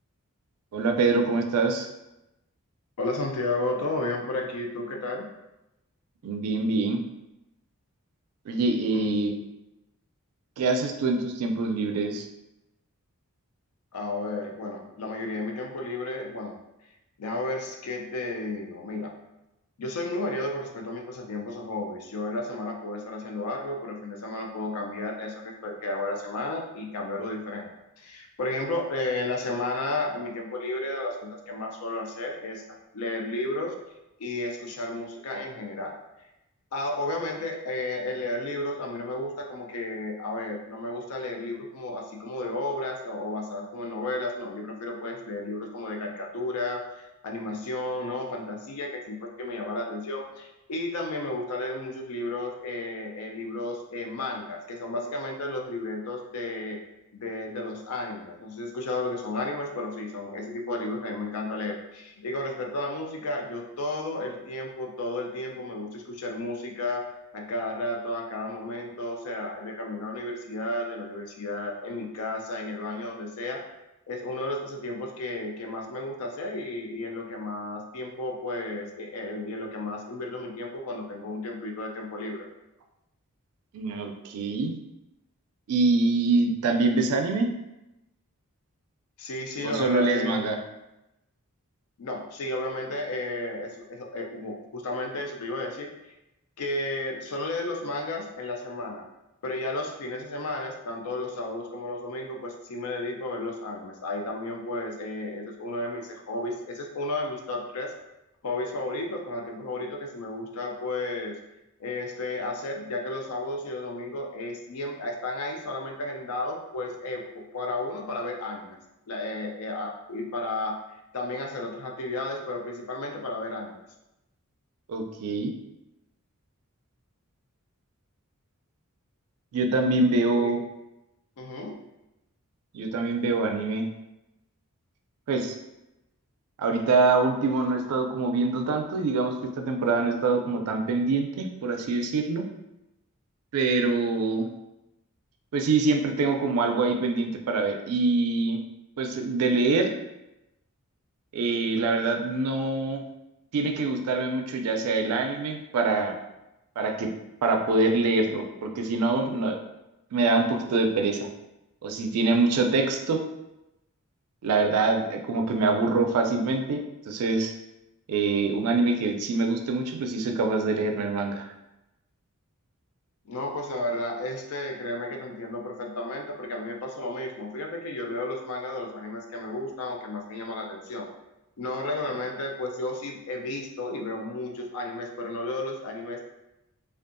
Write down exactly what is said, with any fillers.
Hola Pedro, ¿cómo estás? Hola Santiago, ¿todo bien por aquí? ¿Tú qué tal? Bien, bien. Oye, eh, ¿qué haces tú en tus tiempos libres? A ver, bueno, la mayoría de mi tiempo libre, bueno, déjame ver qué te digo. Mira, yo soy muy variado con respecto a mis pasatiempos o hobbies. Yo en la semana puedo estar haciendo algo, pero el fin de semana puedo cambiar eso que, estoy- que hago en la semana y cambiarlo diferente. Por ejemplo, eh, en la semana, en mi tiempo libre, de las cosas que más suelo hacer es leer libros y escuchar música en general. Ah, obviamente, eh, el leer libros a mí no me gusta como que, a ver, no me gusta leer libros como así como de obras o, o basadas como en novelas, no, yo prefiero pues leer libros como de caricatura, animación, ¿no? Fantasía, que sí pues que me llama la atención. Y también me gusta leer muchos libros, eh, eh, libros eh, mangas, que son básicamente los libretos de, de, de los animes. No sé si has escuchado lo que son animes, pero sí, son ese tipo de libros que a mí me encanta leer. Y con respecto a la música, yo todo el tiempo, todo el tiempo me gusta escuchar música a cada rato, a cada momento, o sea, de camino a la universidad, de la universidad, en mi casa, en el baño, donde sea. Es uno de los pasatiempos que, que más me gusta hacer y, y en lo que más tiempo, pues, eh, eh, y en lo que más invierto mi tiempo cuando tengo un tiempito de tiempo libre. Ok. ¿Y también ves anime? Sí, sí, ¿O la solo verdad lees que manga? no, sí, obviamente, eh, eso- eso, eh, como justamente eso te iba a decir, que solo leer los mangas en la semana, pero ya los fines de semana, tanto los sábados como los domingos, pues sí me dedico a ver los animes. Ahí también, pues, eh, ese es uno de mis hobbies, ese es uno de mis top tres hobbies favoritos, pasatiempos favoritos que sí me gusta, pues, este, hacer, ya que los sábados y los domingos eh, siempre, están ahí solamente agendados, pues, eh, para uno, para ver animes, la- eh, eh, ah, y para también hacer otras actividades, pero principalmente para ver animes. Ok. Yo también Y, veo, ujú. yo también veo anime. Pues ahorita último no he estado como viendo tanto y digamos que esta temporada no he estado como tan pendiente, por así decirlo. Pero pues sí, siempre tengo como algo ahí pendiente para ver. Y pues de leer. Eh, la verdad no tiene que gustarme mucho ya sea el anime para, para que, para poder leerlo, porque si no, no- me da un poquito de pereza. O si tiene mucho texto, la verdad eh, como que me aburro fácilmente. Entonces, eh, un anime que sí me guste mucho, pues sí soy capaz de leerme el manga. No, pues la verdad, este, créeme que te entiendo perfectamente porque a mí me pasa lo mismo. Fíjate que yo leo los mangas de los animes que me gustan o que más me llaman la atención. No regularmente, pues yo sí he visto y veo muchos animes, pero no leo los animes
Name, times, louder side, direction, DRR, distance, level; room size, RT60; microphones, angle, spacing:
voice 1, 0.7-1.9 6.2-7.0 8.5-9.3 10.6-12.3 83.7-84.7 85.7-87.5 89.6-90.6 124.9-125.5 129.5-130.6 132.7-133.9 135.3-135.5 136.6-142.5 143.5-144.5 145.5-148.6 149.0-149.9 151.3-153.0 153.5-156.2 156.8-157.1 157.4-159.6 160.1-161.3 161.8-163.2 164.4-167.5 168.1-171.5, right 3 dB, 85° right, 4 dB, 0.4 m, -25 dB
voice 2, 3.0-5.3 8.9-9.5 13.9-16.6 17.2-19.1 19.8-27.7 28.0-33.7 34.2-36.0 36.7-56.8 57.1-67.1 67.3-73.7 74.1-82.5 89.2-90.4 92.0-96.1 96.6-99.1 99.4-107.9 108.4-111.4 111.8-118.8 119.1-120.8 121.1-123.8 130.3-130.5 131.4-131.8 173.3-181.1 181.6-186.2, left 2 dB, 80° left, 2 dB, 0.4 m, -33 dB
2.6 x 2.3 x 2.5 m, 0.93 s
head